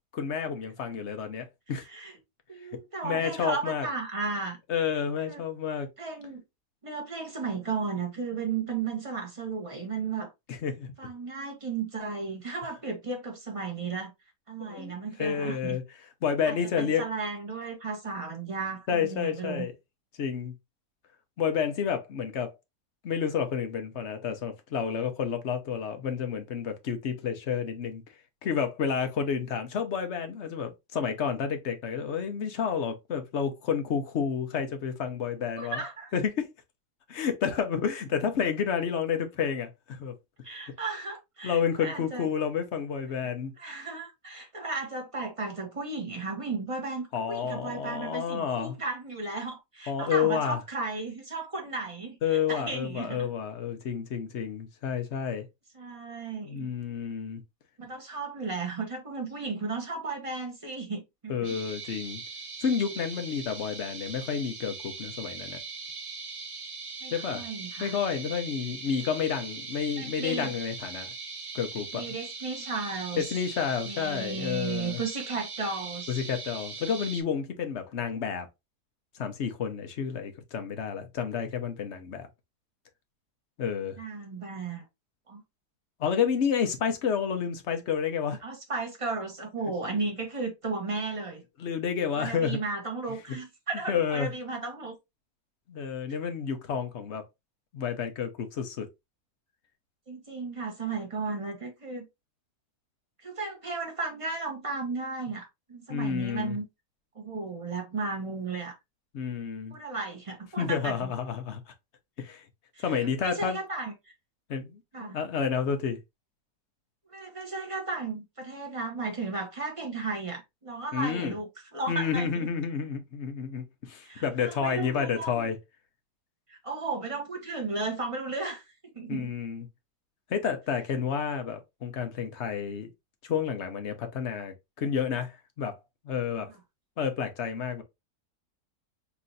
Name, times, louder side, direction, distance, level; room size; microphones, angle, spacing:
voice 1, 0.1-1.8 3.0-3.9 4.7-5.9 10.5-10.9 14.6-14.9 15.2-15.8 16.2-17.0 18.9-19.7 20.2-20.5 21.4-22.5 23.0-28.0 28.4-35.8 36.1-36.5 37.1-40.1 41.4-43.5 47.1-48.7 49.9-50.6 52.2-55.5 56.4-57.4 61.3-62.2 62.6-65.6 67.1-67.5 67.8-71.1 71.5-72.2 73.2-75.0 76.1-78.5 79.1-82.3 83.6-84.0 86.0-88.4 91.6-92.6 93.9-94.3 95.7-97.2 97.7-98.9 105.9-106.6 109.1-109.7 110.6-111.6 112.2-112.4 112.8-113.6 114.5-116.0 120.9-121.3 121.9-125.6 129.1-129.7 130.3-132.9 133.2-135.7 136.0-136.5 137.0-137.8, left 7 dB, 55° left, 1.0 m, -30 dB
voice 2, 2.5-4.6 5.2-5.4 6.0-6.4 6.8-10.3 11.0-14.1 14.5-15.8 16.4-19.7 35.6-36.1 40.4-42.3 43.6-53.3 55.7-56.7 57.8-61.6 67.0-67.9 70.0-70.5 71.9-73.4 73.8-76.2 84.0-84.8 85.3-85.4 88.4-91.4 92.2-95.0 100.1-102.1 103.2-106.6 107.1-108.7 109.7-111.1 112.7-113.9 114.9-115.2 117.1-122.5 124.0-125.4 126.5-129.3, right 4 dB, 20° right, 1.3 m, -34 dB
sound 1, 61.4-77.2, right 4 dB, 70° right, 2.0 m, -40 dB
5.7 x 3.0 x 2.6 m
omnidirectional pair, 1.7 m